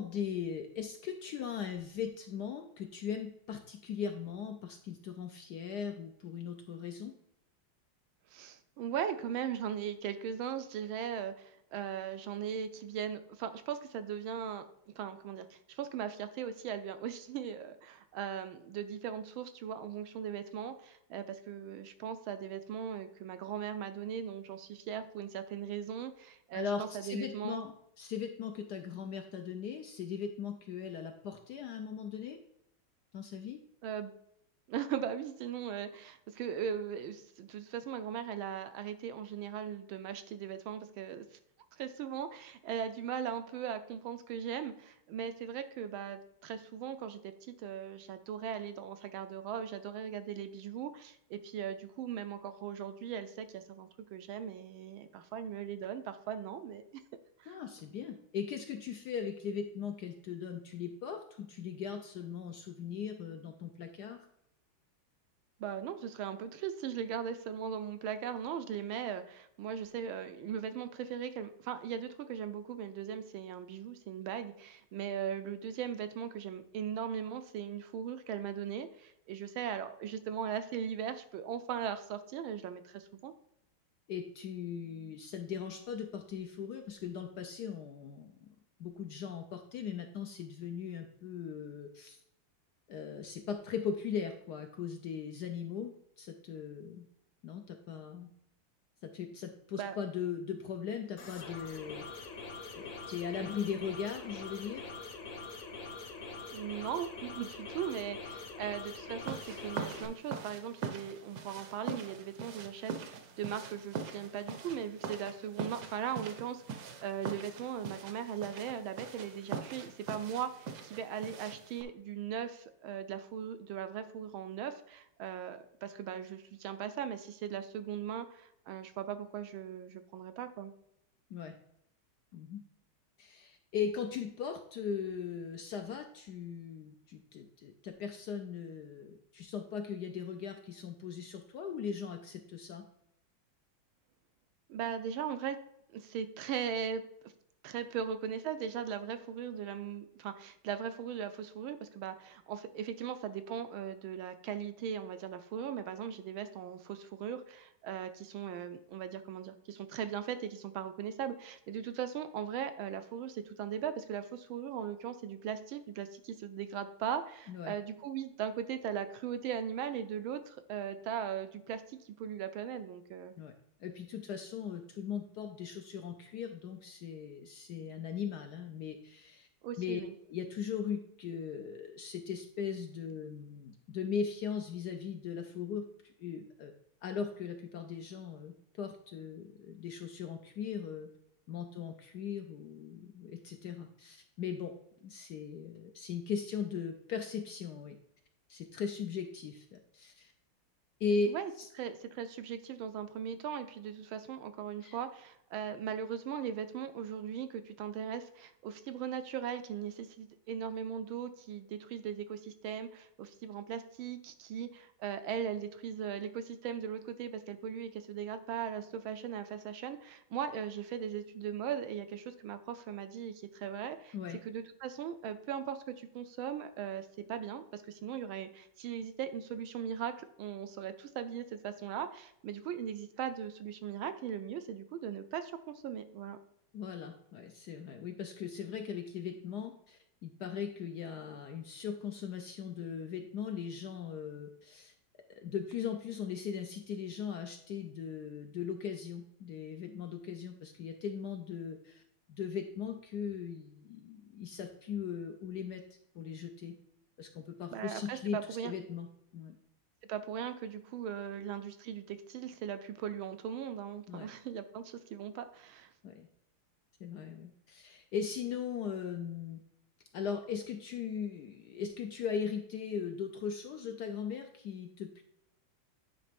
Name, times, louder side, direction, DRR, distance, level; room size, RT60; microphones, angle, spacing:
voice 1, 0.0-7.2 26.5-32.4 33.1-33.6 57.5-64.2 84.1-88.5 88.8-92.2 92.9-97.1 97.4-98.3 99.0-102.3 102.8-104.9 131.3-131.5 132.3-132.6 133.2-142.9 167.5-167.7 173.4-173.5 173.8-179.5 179.8-180.0 180.3-186.7 187.0-191.1 191.5-194.7 195.0-198.0 198.5-200.3 201.0-201.3 201.6-201.7 204.8-205.0 224.1-224.4 236.7-244.9 245.4-252.0 252.3-255.8 256.1-256.8 257.2-259.1 259.3-259.6 264.1-264.3 266.0-266.3 267.0-269.6 270.1-275.2, left 7 dB, 70° left, 5 dB, 1.0 m, -39 dB
voice 2, 8.3-27.6 33.8-34.1 34.7-41.3 41.7-56.8 57.4-57.6 65.6-83.3 99.8-99.9 106.5-130.7 144.7-145.6 145.9-147.3 147.6-173.3 179.6-180.1 201.3-201.5 201.8-224.1 224.4-236.4 257.7-258.7 260.1-265.9, right 8 dB, 80° right, 10 dB, 1.4 m, -39 dB
sound 1, 101.2-110.0, left 4 dB, 50° left, 1.2 m, -44 dB
sound 2, 109.2-121.8, right 5 dB, 65° right, 1.1 m, -43 dB
9.5 x 3.4 x 5.1 m, 0.75 s
omnidirectional pair, 2.3 m